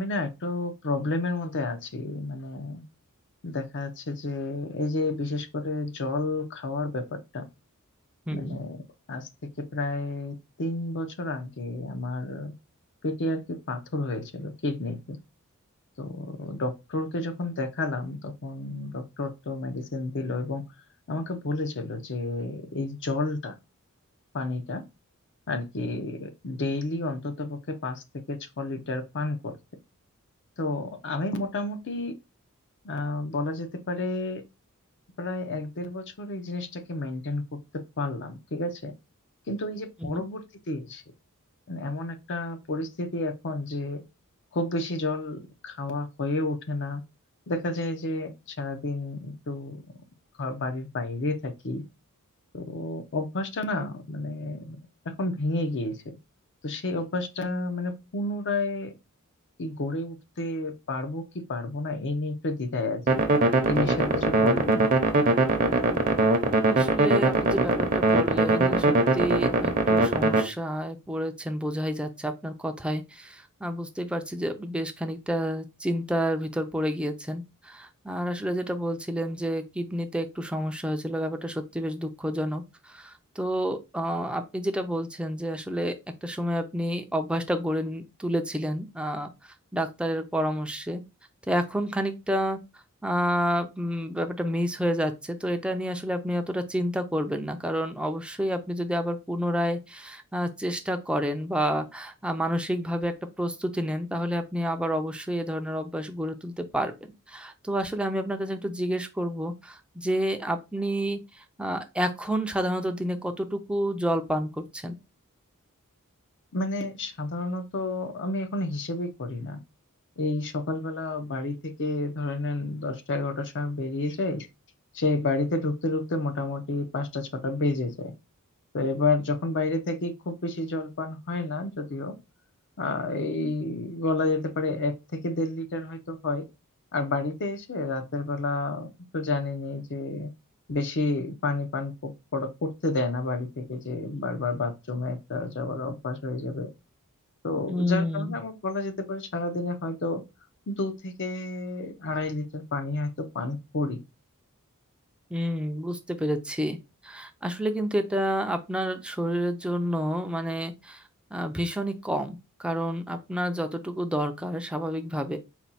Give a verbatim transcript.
আমি না একটু প্রবলেমের মধ্যে আছি। মানে দেখা যাচ্ছে যে এই যে বিশেষ করে জল খাওয়ার ব্যাপারটা, হুম, মানে আজ থেকে প্রায় তিন বছর আগে আমার পেটে আরকি পাথর হয়েছিল কিডনিতে। তো ডক্টরকে যখন দেখালাম তখন ডক্টর তো মেডিসিন দিল এবং আমাকে বলেছিল যে এই জলটা, পানিটা আরকি ডেইলি অন্ততপক্ষে পাঁচ থেকে ছয় লিটার পান করতে। তো আমি মোটামুটি আ বলা যেতে পারে প্রায় এক থেকে দেড় বছর এই জিনিসটাকে মেইনটেইন করতে পারলাম। ঠিক আছে? কিন্তু এই যে হু, হু, পরবর্তীতে এসে মানে এমন একটা পরিস্থিতি এখন যে খুব বেশি জল খাওয়া হয়ে ওঠে না। দেখা যায় যে সারাদিন একটু ঘর বাড়ির বাইরে থাকি। তো অভ্যাসটা না মানে এখন ভেঙে গিয়েছে। তো সেই অভ্যাসটা মানে পুনরায় কি গড়ে উঠতে পারবো কি পারবো না এই নিয়ে একটু দ্বিধায় আছি। এই বিষয়ে কিছু বলবেন? আসলে আপনি যে ব্যাপারটা বললেন সত্যি একটু সমস্যায় পড়েছেন বোঝাই যাচ্ছে আপনার কথায়। আ বুঝতেই পারছি যে আপনি বেশ খানিকটা চিন্তার ভিতর পড়ে গিয়েছেন। আর আসলে যেটা বলছিলেন যে কিডনিতে একটু সমস্যা হয়েছিল ব্যাপারটা সত্যিই বেশ দুঃখজনক। তো আ আপনি যেটা বলছেন যে আসলে একটা সময় আপনি অভ্যাসটা গড়ে ন তুলেছিলেন আ ডাক্তারের পরামর্শে। তো এখন খানিকটা আ উম ব্যাপারটা মিস হয়ে যাচ্ছে। তো এটা নিয়ে আসলে আপনি অতটা চিন্তা করবেন না। কারণ অবশ্যই আপনি যদি আবার পুনরায় আ চেষ্টা করেন বা আ মানসিকভাবে একটা প্রস্তুতি নেন, তাহলে আপনি আবার অবশ্যই এ ধরনের অভ্যাস গড়ে তুলতে পারবেন। তো আসলে আমি আপনার কাছে একটু জিজ্ঞেস করব যে আপনি আ এখন সাধারণত দিনে কতটুকু জল পান করছেন? মানে সাধারণত আমি এখন হিসেবই করি না। এই সকালবেলা বাড়ি থেকে ধরে নেন দশটা এগারো টার সময় বেরিয়ে যাই। সেই বাড়িতে ঢুকতে, ঢুকতে মোটামুটি পাঁচটা ছয়টা বেজে যায়। তো এবার যখন বাইরে থাকি খুব বেশি জলপান হয় না যদিও। আ এই বলা যেতে পারে এক থেকে দেড় লিটার হয়তো হয়। আর বাড়িতে এসে রাতের বেলা তো জানেনই যে বেশি পানি পান ক করা করতে দেয় না বাড়ি থেকে যে বারবার বাথরুমে একটা যাওয়ার অভ্যাস হয়ে যাবে। তো যার হুম। কারণে আমার বলা যেতে পারে সারাদিনে হয়তো দুই থেকে আড়াই লিটার পানি হয়তো পান করি। হুম, বুঝতে পেরেছি। আসলে কিন্তু এটা আপনার শরীরের জন্য মানে আ ভীষণই কম। কারণ আপনার যতটুকু দরকার স্বাভাবিকভাবে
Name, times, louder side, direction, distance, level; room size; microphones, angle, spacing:
voice 1, 0.0-2.8 3.4-7.4 8.3-8.8 9.1-9.3 9.6-12.5 13.0-15.2 16.0-20.6 21.1-23.5 24.3-24.8 25.5-28.0 28.3-29.5 30.6-32.1 32.8-34.4 35.2-37.4 37.7-38.9 39.5-40.4 40.7-41.0 41.7-44.0 44.5-47.0 47.5-49.8 50.4-51.8 52.5-54.8 55.0-56.0 56.6-58.9 59.6-63.2 63.7-64.9 116.5-119.6 120.2-124.5 124.9-128.1 128.7-132.1 132.8-136.4 136.9-140.3 140.7-146.7 147.4-150.2 150.7-154.0, left 2 dB, 55° left, 0.7 m, -30 dB
voice 2, 8.3-8.6 40.0-40.2 66.7-85.9 86.2-89.3 89.7-91.0 91.5-92.6 93.0-114.9 147.7-148.4 155.3-156.8 157.0-161.0 161.3-165.4, equal, 5° right, 0.5 m, -29 dB
sound 1, 63.1-70.4, right 2 dB, 40° right, 0.7 m, -22 dB
4.3 x 2.3 x 4.0 m
head